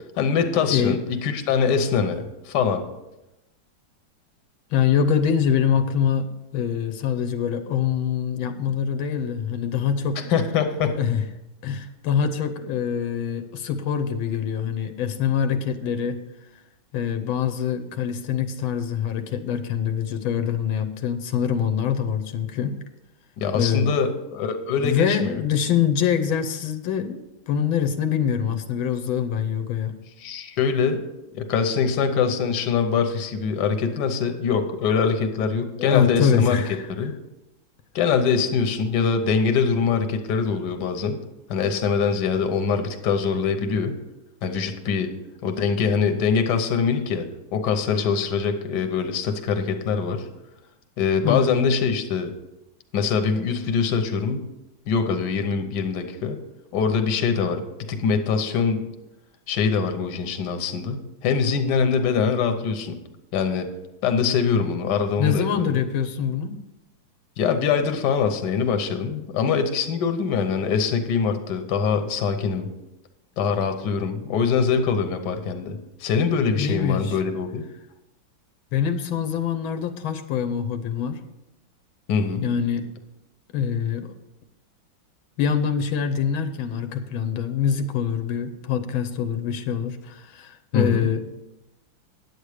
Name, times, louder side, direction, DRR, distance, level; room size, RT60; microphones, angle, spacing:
voice 1, 0.2-2.8 10.3-11.0 23.4-25.4 30.2-31.0 31.3-36.6 36.9-37.1 37.9-41.2 41.5-44.0 44.4-45.1 45.4-47.2 47.5-50.3 51.0-52.3 52.9-54.5 54.9-56.4 56.7-57.6 57.9-58.8 59.5-63.0 63.3-63.7 64.0-65.8 67.4-72.7 73.4-77.7 82.1-82.5 90.7-91.1, left 6 dB, 60° left, 7 dB, 1.4 m, -23 dB
voice 2, 0.7-1.0 4.7-10.2 11.0-11.2 11.6-16.2 16.9-22.8 23.5-23.9 24.8-29.9 35.8-36.8 51.2-51.6 65.2-66.6 76.6-77.2 78.7-81.2 82.4-82.9 83.5-84.1 85.4-91.2, left 7 dB, 90° left, 8 dB, 1.6 m, -24 dB
9.9 x 8.2 x 4.9 m, 0.95 s
omnidirectional pair, 2.2 m